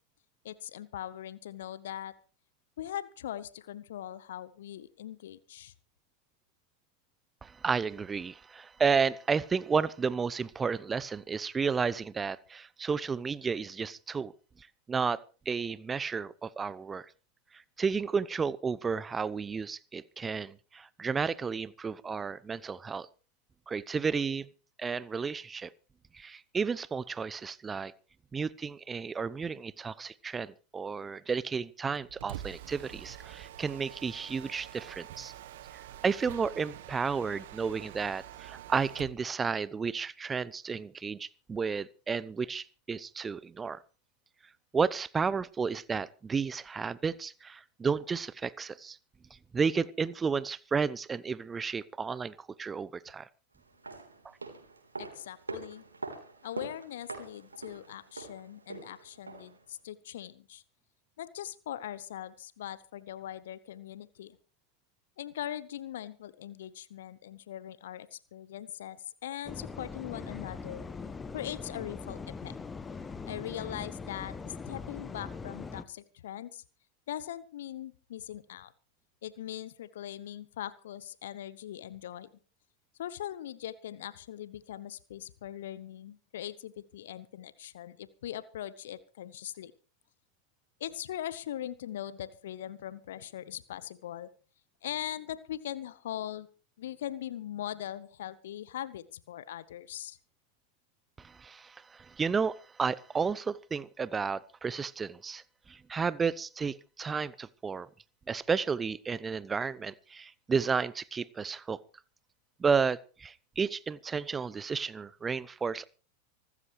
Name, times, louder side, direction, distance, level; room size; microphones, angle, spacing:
voice 1, 0.4-2.2 2.8-5.7 55.0-55.8 56.4-60.6 61.2-64.4 65.2-69.0 69.2-70.8 71.3-72.5 73.3-76.6 77.1-78.7 79.2-82.3 83.0-89.7 90.8-94.3 94.8-96.5 96.8-100.2, left 11 dB, 60° left, 0.9 m, -41 dB
voice 2, 7.4-14.3 14.9-15.2 15.5-17.1 17.8-23.1 23.7-24.5 24.8-25.7 26.1-27.9 28.3-35.3 36.0-43.8 44.7-49.0 49.5-53.3 101.2-107.9 108.3-111.8 112.6-115.9, right 5 dB, 15° right, 0.7 m, -32 dB
Mechanisms, 32.0-39.2, right 12 dB, 55° right, 1.2 m, -46 dB
sound 1, 53.6-59.6 59.9-60.0, right 3 dB, 75° right, 3.7 m, -44 dB
sound 2, 69.4-75.8, left 4 dB, 15° left, 1.1 m, -41 dB
25.0 x 13.5 x 3.2 m
figure-of-eight pair, 90°, 0 cm